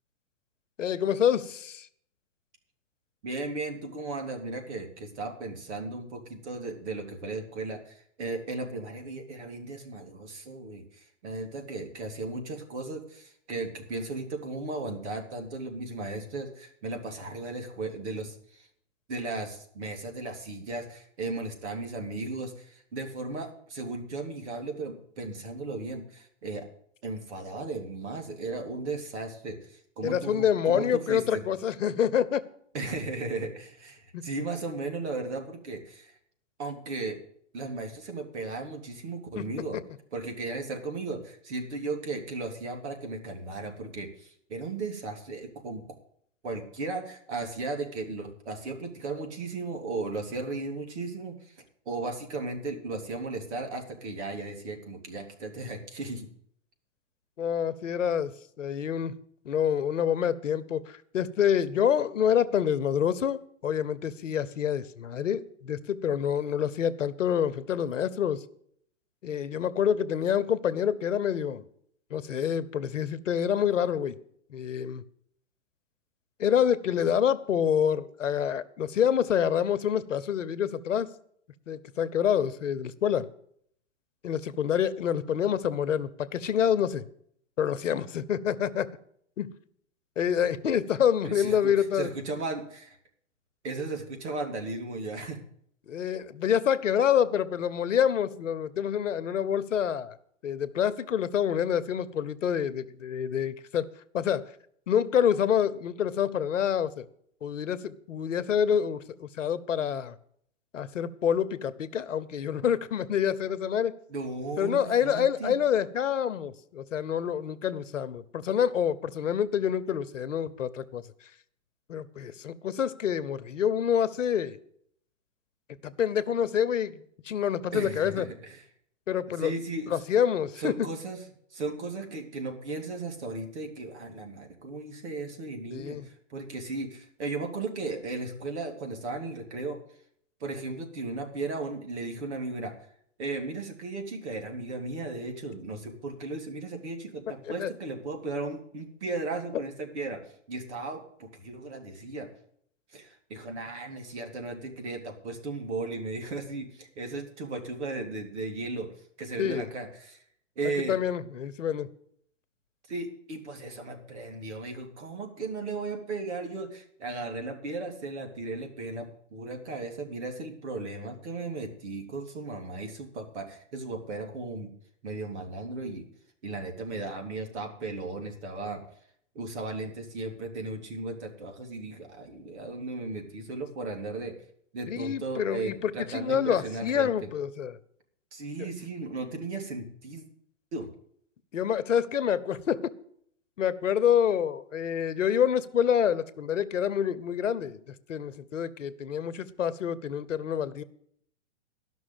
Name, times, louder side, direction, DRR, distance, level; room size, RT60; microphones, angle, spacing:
voice 1, 0.8-1.9 30.0-32.4 34.1-34.2 39.4-39.8 57.4-59.2 59.4-68.4 69.2-71.6 72.1-74.1 74.5-75.0 76.4-81.1 81.7-83.3 84.2-87.0 87.6-88.9 89.4-89.5 90.2-92.1 95.9-100.1 100.4-103.9 104.1-104.5 104.9-107.0 107.4-110.2 110.7-113.9 114.6-121.0 121.9-124.6 125.8-128.3 129.1-129.5 129.9-130.7 135.7-136.1 147.6-147.7 159.4-159.7 160.9-161.9 184.9-187.8 188.6-188.7 191.5-192.9 193.6-197.8 198.1-200.8, left 9 dB, 80° left, 16 dB, 1.0 m, -27 dB
voice 2, 3.2-18.7 19.1-26.7 27.0-31.4 32.7-36.1 36.6-37.2 37.5-39.8 40.1-45.8 46.4-56.3 91.2-93.0 93.6-95.4 114.1-115.6 127.7-128.6 129.4-130.0 130.6-131.2 131.5-139.8 140.4-142.7 143.2-150.2 150.5-152.3 152.9-158.9 159.2-160.2 160.6-161.0 162.9-174.7 175.0-176.1 176.4-178.8 179.3-184.4 184.7-187.3 188.3-190.2 190.7-190.9, right 3 dB, 65° right, 4 dB, 3.2 m, -36 dB
12.5 x 6.1 x 9.0 m, 0.66 s
hypercardioid pair, 125°, 37 cm